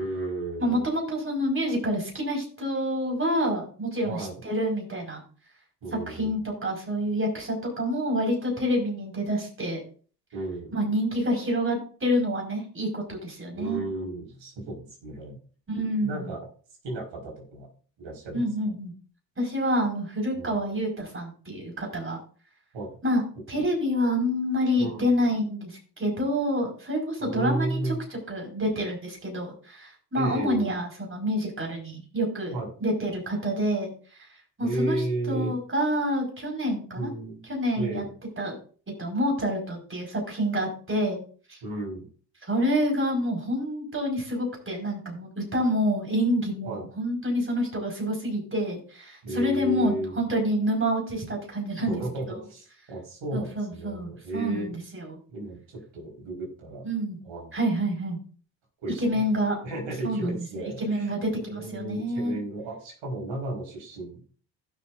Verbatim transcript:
へまあ、もえ。ともとそのミュージカル好きな人はもちろん知っはてるみたいない。う作品ん。とかそういう役者とかも割とテレビに出だして、うん。まあ人気が広がってるのはね、いいことですよね。うん。そうですね。うん。なんか、好きな方とかいらっしゃるうんうんんですか？うん。私はあの古うん。川雄太さんっていう方が、はい。まあテレビはあんまり出うん。ないんですけど、それこそうドラマにちょくん。ちょく出てるんですけど、えまあ主にえ。はそのミュージカルによくは出てる方で、もい。うそのええ。人が去年かなうん。去年やっええ。てた、えっと、モーツァルトっていう作品があって、うん。それがもう本当にすごくて、なんかもう歌も演技もは本当にその人がすごすぎて、い。それでもうええ。本当に沼落ちしたって感じなんですけど、あ、そうそうなんですね。そうそう、そうなええ。んですよ。今ちょっとググったら、あうん。の、はいはいはい。かっこいいイケですね。メンが、イそうケメンなんですよ。イですね。ケメンが出てきますよええ、イケメね。ンが、あ、しかも長野出身。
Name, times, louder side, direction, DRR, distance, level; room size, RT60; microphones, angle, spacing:
voice 1, 0.0-0.8 4.0-4.4 5.8-6.3 10.3-10.7 13.5-15.4 16.0-16.5 16.8-17.7 18.0-18.4 20.3-20.5 22.7-23.0 23.5-23.6 24.8-25.1 27.2-28.0 30.1-30.7 32.5-32.7 34.6-35.5 36.9-37.4 37.7-38.1 41.6-42.1 46.6-46.8 49.2-50.1 51.8-54.7 55.3-56.8 57.2-57.5 58.8-59.2 59.6-61.1 61.5-64.2, right 2 dB, 65° right, -1 dB, 4.9 m, -33 dB
voice 2, 0.6-5.2 6.1-9.8 10.7-13.8 15.7-16.3 18.3-18.9 19.4-22.2 23.0-23.2 23.5-27.9 28.3-34.3 34.6-37.1 37.5-38.0 38.4-38.6 39.0-41.2 41.5-41.6 42.5-51.9 52.3-52.4 53.3-55.2 56.8-57.2 57.5-58.2 59.0-59.6 60.0-62.4, equal, 25° right, 0 dB, 5.2 m, -28 dB
16.0 x 6.9 x 2.6 m, 0.42 s
hypercardioid pair, 60°, 48 cm